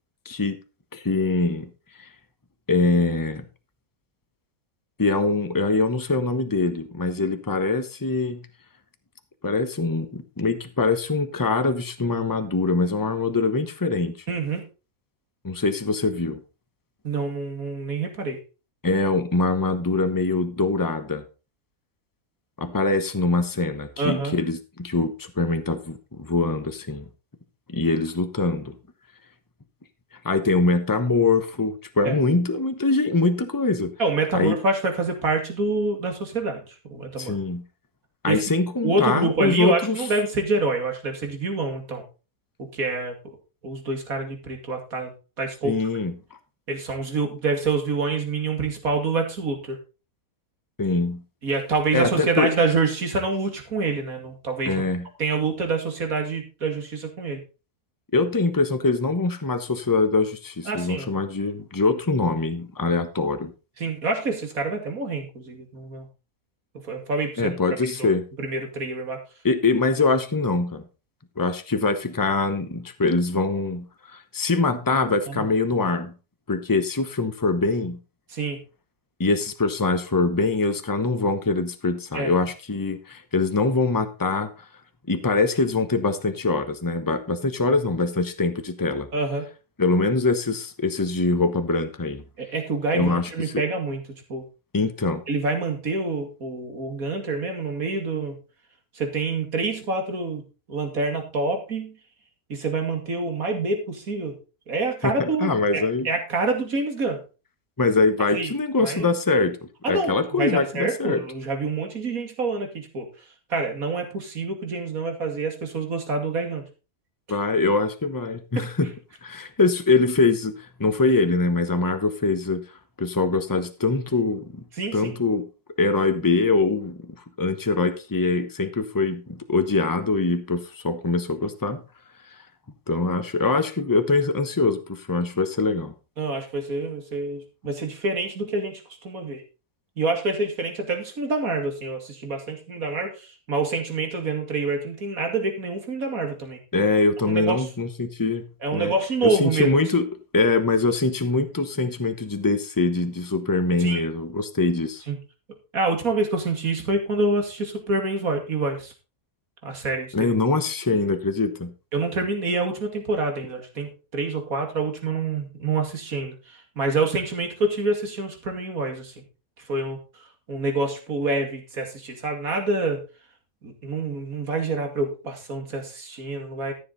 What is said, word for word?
que, que, é, que é um. Aí eu não sei o nome dele, mas ele parece. Parece um. Meio que parece um cara vestido uma armadura, mas é uma armadura bem diferente. Uhum. Não sei se você viu. Não, não, não- nem reparei. É uma armadura meio dourada. Aparece numa cena que, que Aham. eles que o Superman tá vo- voando assim e eles lutando. Aí tem o Metamorfo, tipo, é É. muita, muita gente, muita coisa. É, o metamorfo Aí, eu acho que vai fazer parte do, da sociedade, o metamorfo. sim. Aí Esse, sem o outro contar grupo os ali, eu acho que não deve outros. ser de herói, eu acho que deve ser de vilão, então. O que é os dois caras de preto lá que tá, tá escoltando. Sim, Eles são os vil... deve ser os vilões Minion principal do Lex Luthor. sim. E é, talvez É, a até Sociedade por. da Justiça não lute com ele, né? Não, talvez não É, tenha luta da Sociedade da Justiça com ele. eu tenho a impressão que eles não vão chamar de Sociedade da Justiça, Ah, eles vão sim. chamar de, de outro nome aleatório. Sim, eu acho que esses caras vão até morrer, inclusive. Não, não. Eu fa- eu falei pra É, você pra pode mim do, ser. do primeiro trailer lá. E- e- mas eu acho que não, cara. Eu acho que vai ficar, tipo, eles vão se matar, vai ficar Aham. meio no ar. Porque se o filme for bem Sim, e esses personagens for bem, os caras não vão querer desperdiçar. Eu é. acho que eles não vão matar e parece que eles vão ter bastante horas, né? Ba- Bastante horas não, bastante tempo de tela. Aham. Pelo menos esses esses de roupa branca aí. É, é que o Eu Guy acho Gardner que me se... pega muito, tipo, Então, ele vai manter o, o, o Gunter mesmo no meio do. Você tem três, quatro lanterna top e você vai manter o mais B possível. É a cara do. ah, mas É, é aí a cara do James Gunn. Mas aí vai que o Assim, negócio dá vai. certo. Ah, É aquela não, vai coisa, dar vai que dá certo. certo. Eu já vi um monte de gente falando aqui, tipo, cara, não é possível que o James Gunn vai fazer as pessoas gostar do Guy Gunter. Vai, eu acho que vai. Esse- Ele fez, não foi ele, né? Mas a Marvel fez o pessoal gostar de tanto, Sim, sim. tanto herói B ou anti-herói que é- sempre foi odiado e o pessoal começou a gostar. Então eu acho, eu acho que eu tô ansioso pro filme, acho que vai ser legal. Não, eu acho que vai ser, vai ser, vai ser diferente do que a gente costuma ver. E eu acho que vai ser diferente até dos filmes da Marvel, assim. Eu assisti bastante filme da Marvel, mas o sentimento vendo o trailer aqui não tem nada a ver com nenhum filme da Marvel também. É, eu É um também não, negócio, não senti, é um né? negócio Eu novo senti mesmo, assim. muito, é, mas eu senti muito sentimento de D C, de, de Superman Sim, mesmo. Eu gostei disso. sim. Ah, a última vez que eu senti isso foi quando eu assisti Superman e Lois, a série de Né, eu T V. não assisti ainda, acredita? Eu não terminei a última temporada ainda. Acho que tem três ou quatro, a última eu não, não assisti ainda. Mas é o sentimento que eu tive assistindo Superman e Lois, assim. Que foi um, um negócio, tipo, leve de se assistir, sabe? Nada. Não, não vai gerar preocupação de se assistindo, não vai.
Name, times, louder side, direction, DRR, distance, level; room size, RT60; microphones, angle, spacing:
voice 1, 0.2-0.6 0.9-1.7 2.0-2.1 2.7-3.4 5.0-8.4 9.4-14.1 15.4-16.4 18.8-21.2 22.6-27.0 27.7-28.7 30.2-33.9 34.3-34.6 37.2-37.6 38.2-40.0 45.6-46.1 50.8-51.2 51.9-52.5 54.6-55.0 58.1-63.5 67.4-68.2 69.4-70.8 71.4-76.1 76.5-78.0 79.2-84.7 85.1-89.1 89.8-92.2 92.9-93.5 94.7-95.2 105.0-106.1 107.8-109.6 109.9-111.2 117.3-118.9 119.2-122.6 123.0-124.6 124.9-125.4 125.8-131.8 132.9-135.9 146.7-148.5 148.7-148.9 149.2-150.0 150.3-155.0 160.1-161.7, left 3 dB, 15° left, 9 dB, 1.0 m, -23 dB
voice 2, 14.3-14.6 17.0-18.4 24.0-24.3 32.0-32.2 34.0-36.6 36.9-37.4 38.3-38.4 38.8-42.0 42.6-43.2 43.6-45.1 45.4-45.8 46.7-49.8 51.4-54.8 55.2-57.4 60.7-61.2 63.8-66.1 66.9-67.5 68.0-68.1 68.4-69.2 75.3-75.5 78.3-78.6 82.1-82.3 89.1-89.5 92.4-94.0 94.3-94.5 95.3-98.4 98.9-100.4 100.7-101.9 102.5-104.4 104.7-107.2 108.3-108.5 108.8-109.1 109.8-113.1 113.5-116.6 117.3-117.4 118.6-118.7 124.8-125.1 136.2-139.4 140.0-146.6 147.3-147.7 148.6-149.8 153.8-154.0 155.1-155.2 155.7-158.9 159.6-160.3 161.9-169.1 169.6-170.0 170.5-173.0 173.6-176.7, right 3 dB, 70° right, 4 dB, 3.0 m, -26 dB
13.5 x 7.5 x 4.1 m, 0.31 s
omnidirectional pair, 1.6 m